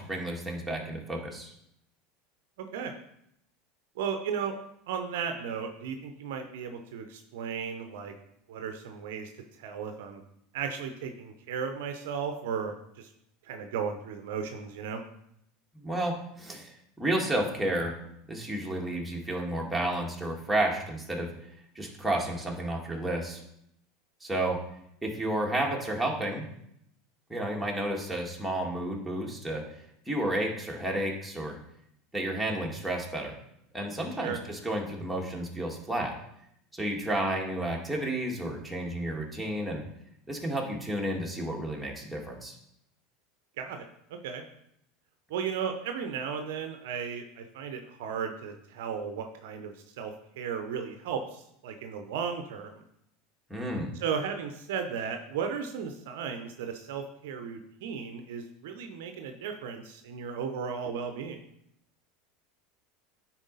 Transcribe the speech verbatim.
bring those things back into focus. Okay. Well, you know, on that note, do you think you might be able to explain, like, what are some ways to tell if I'm actually taking care of myself or just kind of going through the motions, you know? Well, real self care, this usually leaves you feeling more balanced or refreshed instead of just crossing something off your list. So, if your habits are helping, you know, you might notice a small mood boost, uh, fewer aches or headaches, or that you're handling stress better. And sometimes Sure. just going through the motions feels flat. So you try new activities or changing your routine, and this can help you tune in to see what really makes a difference. Got it. Okay. Well, you know, every now and then I I find it hard to tell what kind of self-care really helps, like in the long term. Hmm. So, having said that, what are some signs that a self-care routine is really making a difference in your overall well-being?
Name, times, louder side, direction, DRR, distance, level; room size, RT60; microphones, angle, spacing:
voice 1, 0.0-1.5 15.7-17.9 18.3-21.3 21.8-23.4 24.2-24.6 25.0-26.4 27.3-29.6 30.1-31.6 32.1-33.3 33.7-36.1 36.7-39.8 40.3-42.5 53.5-53.9, right 1 dB, 5° right, -2 dB, 2.0 m, -31 dB
voice 2, 2.6-2.9 4.0-4.5 4.9-8.1 8.5-9.3 9.6-10.2 10.5-13.1 13.4-15.0 34.2-34.4 43.6-44.4 45.3-52.8 54.0-61.4, right 6 dB, 70° right, 6 dB, 0.7 m, -35 dB
9.7 x 4.4 x 4.0 m, 0.74 s
hypercardioid pair, 80°, 0 cm